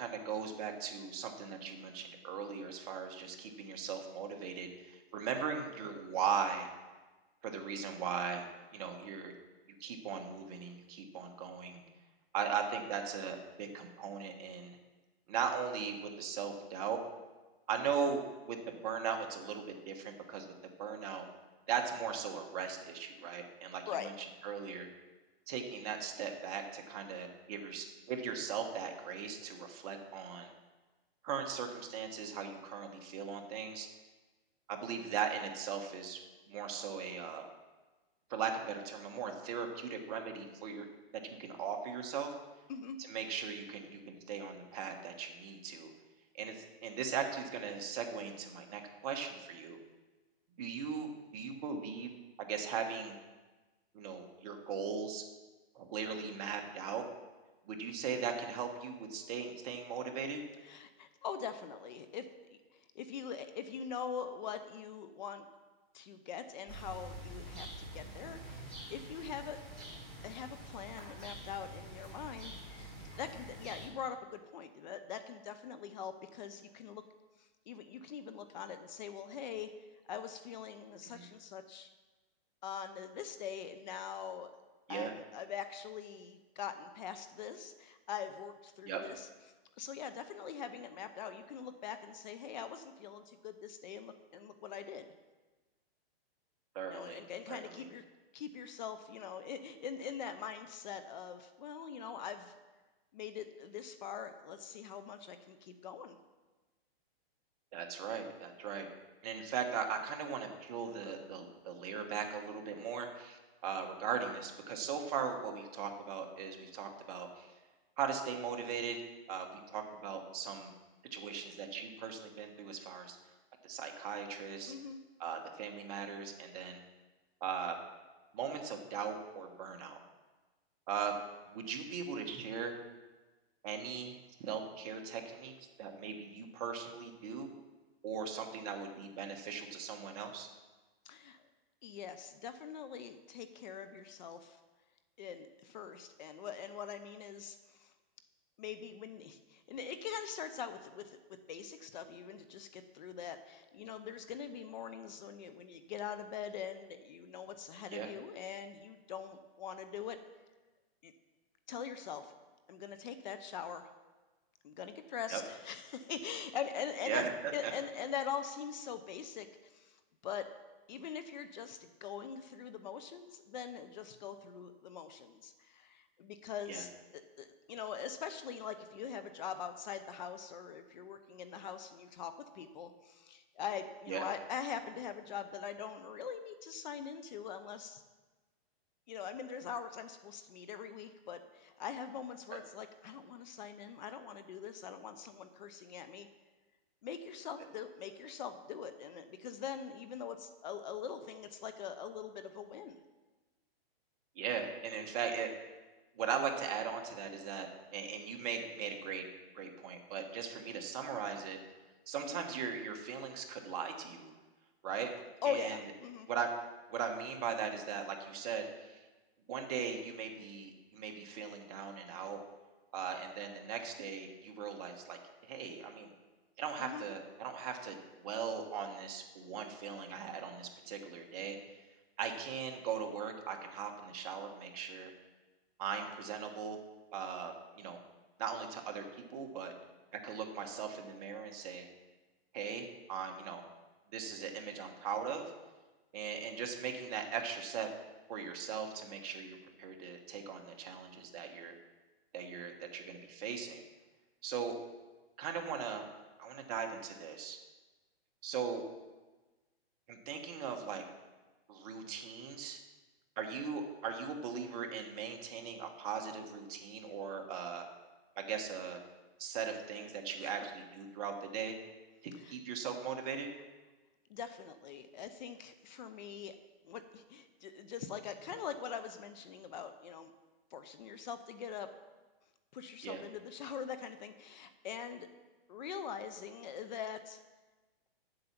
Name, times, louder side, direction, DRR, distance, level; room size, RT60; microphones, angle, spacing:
voice 1, 0.0-6.7 7.4-8.4 8.7-9.3 9.8-11.8 12.3-14.8 15.3-17.0 17.7-20.5 20.8-21.2 21.7-23.8 24.4-24.9 25.5-30.5 31.2-33.9 34.7-36.2 36.5-37.4 38.3-40.8 41.4-42.3 43.1-45.9 46.4-49.8 50.6-52.1 52.4-53.2 53.9-55.2 55.7-57.0 57.6-60.4 81.1-81.3 84.9-85.1 88.9-89.0 96.7-97.2 97.5-97.8 107.7-108.9 109.2-117.5 118.0-119.0 119.3-120.7 121.1-123.2 123.6-124.7 125.2-126.8 127.4-127.8 128.3-130.0 130.9-131.1 131.5-132.8 133.6-135.5 135.8-137.5 138.0-140.5 157.9-158.1 165.3-165.4 167.1-167.7 176.7-176.8 184.1-184.2 192.5-192.6 204.4-205.5 206.2-209.2 209.5-211.6 212.1-214.3 214.8-215.1 215.4-215.7 216.3-216.5 216.9-219.0 219.5-222.4 222.9-226.1 226.6-231.6 232.2-235.1 235.8-236.8 237.1-238.0 238.4-239.7 240.2-241.9 242.5-243.6 244.1-245.4 246.1-247.9 248.3-251.7 252.3-253.8 254.4-254.7 255.4-256.0 256.4-257.6 258.4-258.8 260.1-261.0 261.7-262.8 263.4-267.9 268.4-269.0 269.4-271.8 272.2-273.5 283.0-283.2, right 7 dB, 40° right, 4 dB, 1.2 m, -39 dB
voice 2, 60.6-62.3 62.7-65.5 65.9-69.6 70.2-77.0 77.4-79.7 80.1-81.9 82.6-84.5 84.9-89.3 89.8-95.1 96.9-98.0 98.3-102.5 103.1-106.2 124.7-125.0 141.0-141.4 141.8-144.6 145.2-147.9 148.6-160.2 161.0-161.1 161.7-162.3 162.7-163.9 164.6-167.2 167.5-170.0 170.2-170.4 170.9-188.0 189.1-196.3 197.0-203.0 212.2-212.4 215.4-216.3 226.8-227.0 270.4-270.7 272.3-272.6 274.3-276.6 276.8-280.3 280.7-281.9 282.7-285.3 285.7-287.4, left 8 dB, 45° left, 11 dB, 0.7 m, -43 dB
sound 1, 66.7-73.9, right 1 dB, 5° left, 3.9 m, -47 dB
8.3 x 7.8 x 5.9 m, 1.2 s
hypercardioid pair, 150°, 31 cm